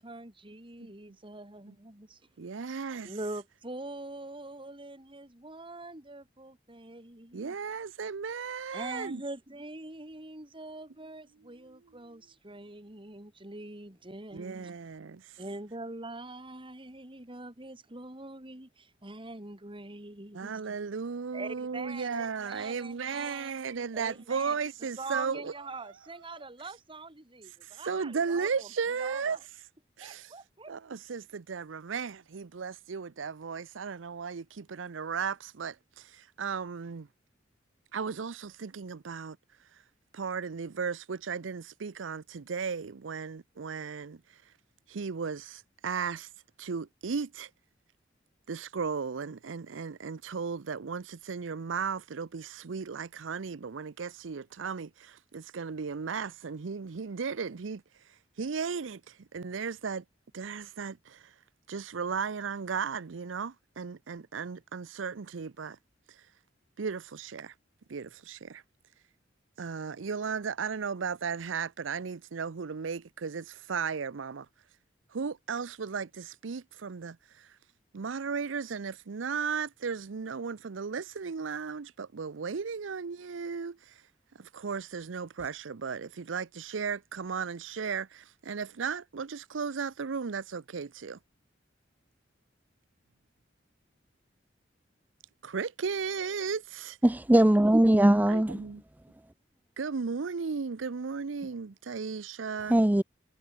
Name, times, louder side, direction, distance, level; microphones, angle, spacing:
voice 1, 0.0-2.2 3.0-7.6 8.7-14.7 15.4-20.6 21.3-23.5 23.9-24.6 25.0-28.7 29.0-29.4 30.0-30.7, right 2 dB, 25° right, 3.7 m, -43 dB
voice 2, 2.4-3.1 7.3-9.2 14.3-15.4 20.3-25.9 26.3-26.4 27.6-29.4 30.0-30.3 30.7-37.1 37.9-39.4 39.7-39.8 40.1-44.5 44.9-46.3 46.6-47.5 48.5-60.0 60.3-61.3 61.7-65.8 66.1-66.3 66.8-67.5 67.9-68.6 69.6-74.5 75.1-77.6 77.9-84.0 84.4-91.2 95.4-97.0 98.3-98.8 99.8-102.8, right 5 dB, 85° right, 0.6 m, -35 dB
voice 3, 97.0-98.6 102.7-103.0, right 1 dB, 10° right, 0.5 m, -21 dB
head